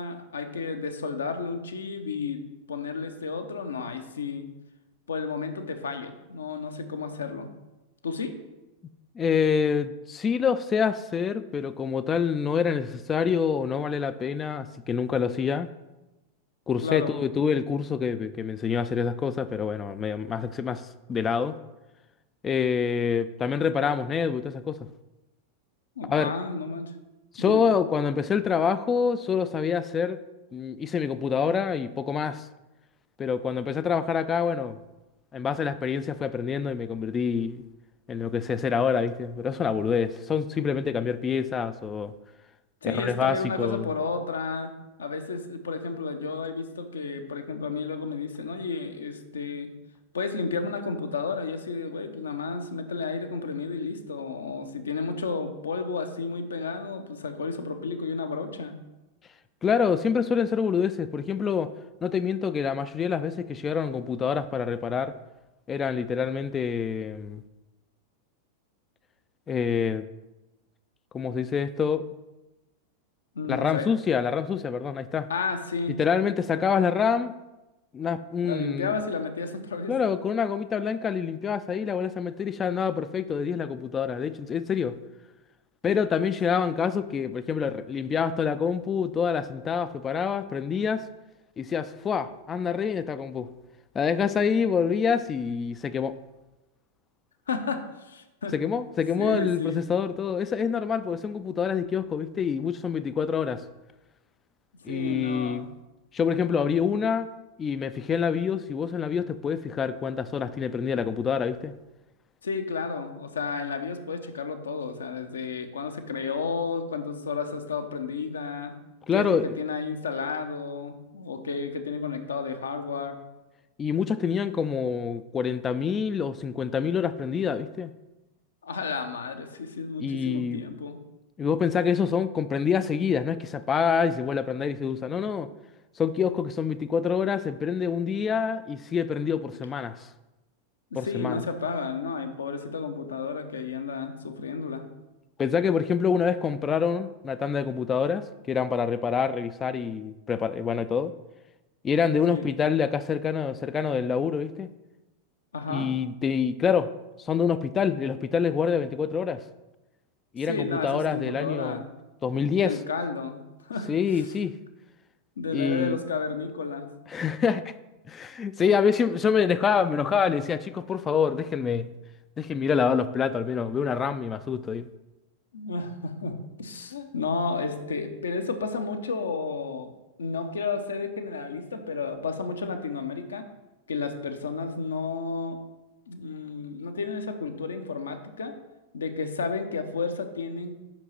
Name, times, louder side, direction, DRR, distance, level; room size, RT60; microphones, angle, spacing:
voice 1, 0.0-2.4 2.7-4.4 5.1-7.5 8.0-8.4 16.8-17.1 26.0-27.0 27.4-27.6 42.8-44.7 45.0-49.7 50.1-58.7 73.3-73.9 75.3-76.0 78.4-79.9 97.5-98.5 99.2-99.8 104.9-105.6 112.4-118.7 119.1-123.2 128.6-131.0 140.9-144.8 152.3-152.5 155.5-155.9 160.5-161.8 162.6-163.9 165.4-166.9 175.5-179.9 180.2-183.5 183.9-185.6 186.1-188.5 188.9-190.8, left 4 dB, 70° left, 7 dB, 0.8 m, -32 dB
voice 2, 9.2-15.7 16.7-21.6 22.4-24.8 26.0-26.3 27.3-30.2 30.5-32.5 33.2-34.8 35.3-37.6 38.1-42.1 42.8-43.9 59.6-61.7 62.0-65.2 65.7-67.4 69.5-70.1 71.1-72.1 73.5-75.3 76.0-77.3 77.9-78.9 79.9-85.0 85.8-91.1 91.6-93.5 93.9-96.2 98.5-103.6 104.8-105.7 106.1-107.3 107.6-111.7 119.1-119.6 123.8-127.9 130.0-130.6 131.4-135.5 136.0-140.1 140.9-141.4 145.4-151.1 151.8-154.7 155.7-159.4 160.3-161.8 162.2-162.8 163.9-164.6 165.5-166.0 167.1-167.7 168.1-171.9 172.4-174.9, left 6 dB, 20° left, 13 dB, 0.4 m, -26 dB
5.9 x 5.4 x 5.9 m, 1.0 s
figure-of-eight pair, 90°, 0 cm